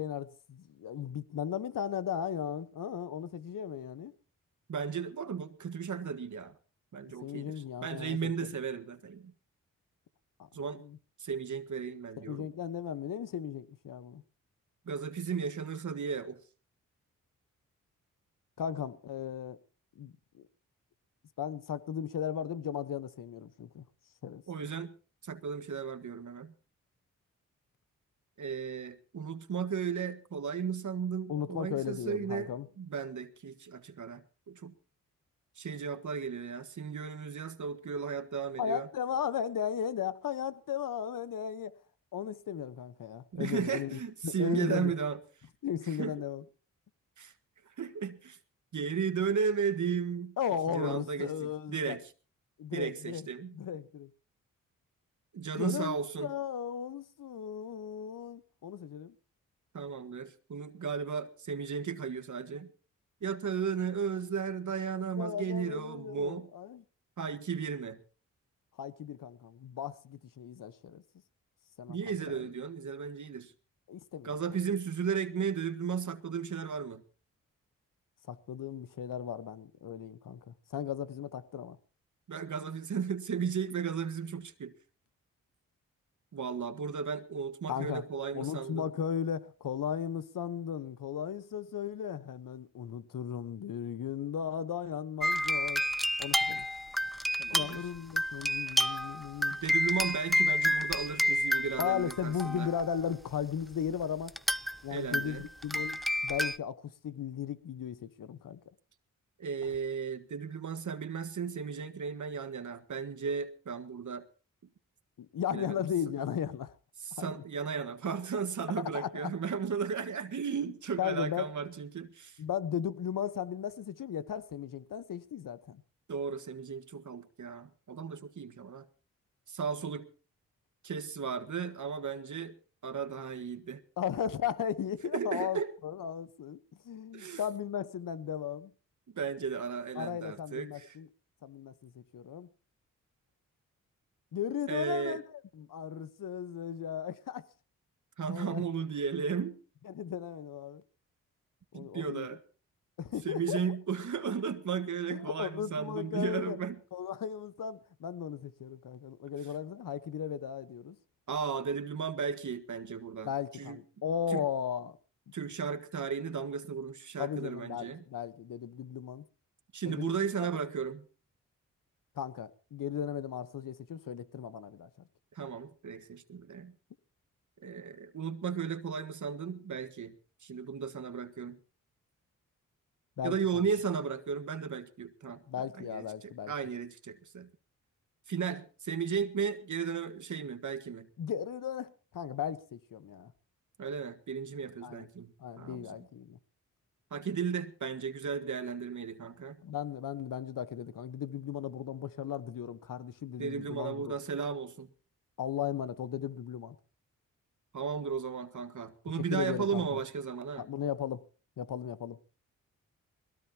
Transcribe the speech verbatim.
Yani artık Bitmen'den bir tane daha ya. Aa, onu seçeceğim yani. Bence de bu arada bu kötü bir şarkı da değil ya. Bence Seveceğim okeydir. ya Ben fena Rain Man'i de seçeceğim. severim zaten. O zaman Sammy Cenk ve Rain Man diyorum. Sevecekten demem mi? Ne mi sevecekmiş ya bunu? Gazapizm yaşanırsa diye. Of. Kankam eee, ben sakladığım bir şeyler var diyorum. Cem Adrian'ı da sevmiyorum çünkü. O Şerefsiz. yüzden sakladığım şeyler var diyorum hemen. Ee, unutmak öyle kolay mı sandın? Unutmak Kolaysa öyle diyorum söyle. kankam. Bendeki hiç açık ara. Bu çok şey cevaplar geliyor ya. Simge önümüz yaz, Davut Gürel hayat devam ediyor. Hayat devam edeye de hayat devam edeye. Onu istemiyorum kanka ya. Özür, özür, özür Simgeden mi dilerim. devam? Simgeden devam. Geri dönemedim. İkinci Oo, rounda geçtik. sözde. Direkt. Direkt Direkt direkt seçtim. direkt direkt. Canın sağ Canın olsun. sağ olsun. Onu seçelim. Tamamdır. Bunu galiba Semih Cenk'e kayıyor sadece. Yatağını özler dayanamaz gelir o Dayanamıyorum. mu? Ay. Ha iki bir mi? Hayki bir kankam. Bas git işini izler şerefsiz. İstemem Niye İzel kanka. öyle diyorsun? İzel bence iyidir. İstemiyorum kanka. Gazapizm süzülerek mi? Dönüp sakladığım şeyler var mı? Sakladığım bir şeyler var, ben öyleyim kanka. Sen gazapizme taktın ama. Ben Gazapizm, Semih Cenk ve Gazapizm çok çıkıyor. Vallahi burada ben unutmak öyle Kanka kolay mı unutmak sandın? öyle kolay mı sandın? Kolaysa söyle hemen unuturum, bir gün daha dayanmaz zor. Onu seçelim. Tamamdır. Varım sonum. Derülüman belki bence burada alır buz gibi biraderlerin Maalesef buz gibi karşısında. biraderler kalbimizde yeri var ama yani dediğim Elendi. gibi belki akustik lirik videoyu seçiyorum kanka. Ee, Derülüman sen bilmezsin. Semih Cenk, Rain Man yan yana. Bence ben burada Yan yana bilemedim. değil, S- yana yana. San, Aynen. yana yana pardon sana bırakıyorum. Ben burada çok Kanka ben alakam var çünkü. ben Dedüp Lüman sen bilmezsin seçiyorum. Yeter, Semicek'ten seçtik zaten. Doğru Semih Cenk'i çok aldık ya. Adam da çok iyiymiş ama ha. Sağ solu kes vardı ama bence ara daha iyiydi. Arada iyi. Olsun olsun. Sen bilmezsinden devam. Bence de ara elendi Arayla sen artık. bilmezsin. Sen bilmezsin seçiyorum. Geri Ee, dönemedim. Arsızca. tamam onu diyelim. Geri dönemedim abi. Onu, Bitmiyor onu da. Semih Cenk unutmak öyle kolay mı sandın unutmak diyorum öyle. ben. Kolay mısın? Ben de onu seçiyorum kanka. Unutmak öyle kolay mısın? Hayki bire veda ediyoruz. Aa Dedip Lüman belki bence burada. Belki Çünkü kanka. Türk Oo. Türk şarkı tarihinde damgasını vurmuş bir Tabii şarkıdır canım, belki. bence. Belki. Dedi Düblüman. Şimdi Öbür burayı sana bırakıyorum. kanka geri dönemedim, Arsızca'yı seçiyorum. Söylettirme bana bir daha şarkı. Tamam, direkt seçtim bile. Ee, unutmak öyle kolay mı sandın? Belki. Şimdi bunu da sana bırakıyorum. Ya da Belki yolu niye kanka. sana bırakıyorum? Ben de belki diyorum. Tamam. Belki Aynı ya, yere belki çıkacak. Aynı belki. yere çıkacakmış zaten. Final. Semih Cenk mi? Geri dönem şey mi? Belki mi? Geri dön. Kanka belki seçiyorum ya. Öyle mi? Birinci mi yapıyoruz Aynen. belki? Aynen Tamam o bir zaman. belki yine. Hak edildi. Bence güzel bir değerlendirmeydi kanka. Ben de ben de bence de hak ededik kanka. Dede Düblüman'a buradan başarılar diliyorum kardeşim, Dede Dedip Lüman'a buradan Düblüman. selam olsun. Allah'a emanet ol Dede Düblüman. Tamamdır o zaman kanka. Bunu bir Teşekkür daha ediyorum yapalım ama kanka. başka zaman Ha, ha. bunu yapalım. Yapalım yapalım.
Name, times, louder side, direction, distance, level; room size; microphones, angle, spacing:
voice 1, 0.0-4.1 7.2-8.5 10.4-11.0 12.3-14.2 18.6-19.6 20.0-20.5 21.4-23.8 24.2-24.7 31.3-32.7 38.6-41.7 42.1-44.9 45.6-46.4 50.4-52.0 52.6-53.2 53.5-54.1 55.5-59.1 65.2-66.8 68.8-71.0 71.8-72.5 73.9-74.3 78.3-81.8 87.7-88.0 88.3-95.8 96.2-96.7 97.5-99.6 101.8-104.3 104.8-108.6 109.6-109.7 115.2-116.7 117.2-117.4 118.9-119.3 121.0-121.5 122.4-125.8 134.0-136.6 136.8-138.7 139.9-141.1 141.4-142.5 144.3-147.4 148.3-148.6 149.8-150.8 151.7-152.3 153.0-153.6 155.1-156.6 156.9-161.0 163.2-165.0 167.2-169.2 169.9-170.5 172.2-174.9 183.2-183.6 185.5-186.5 191.2-193.3 194.8-195.1 195.4-196.4 199.6-204.1 205.4-206.7 209.3-210.0 210.6-211.2 211.6-212.2, left 9 dB, 70° left, 1.3 m, -36 dB
voice 2, 4.7-6.5 6.9-9.3 10.5-10.8 11.2-12.5 14.9-16.4 24.5-24.9 25.2-26.5 28.4-32.5 32.8-34.7 35.6-38.9 43.3-45.2 46.0-46.1 47.2-47.3 47.8-48.4 48.7-50.4 50.7-52.0 52.7-53.6 55.3-56.3 59.7-62.7 63.2-66.5 67.2-68.0 71.9-73.5 74.2-77.0 82.3-84.7 86.3-88.9 97.4-97.8 99.5-102.7 104.9-105.4 109.4-114.3 115.5-115.8 117.0-122.4 126.1-128.9 129.5-130.1 130.8-132.5 132.8-133.8 135.1-135.7 137.1-137.4 139.1-141.0 144.7-145.2 148.2-149.6 151.7-152.4 153.2-156.8 161.3-163.3 163.6-163.8 164.3-164.4 165.3-168.0 169.7-171.0 175.3-176.7 177.6-180.1 180.4-181.6 183.2-185.4 185.8-187.5 188.3-191.1 193.8-195.9 197.1-199.6 203.4-204.9 207.7-210.7, right 6 dB, 60° right, 1.6 m, -35 dB
sound 1, 95.2-102.9 104.3-104.8 105.1-106.6, left 1 dB, ahead, 0.7 m, -30 dB
21.5 x 17.5 x 3.0 m
supercardioid pair, 45°, 34 cm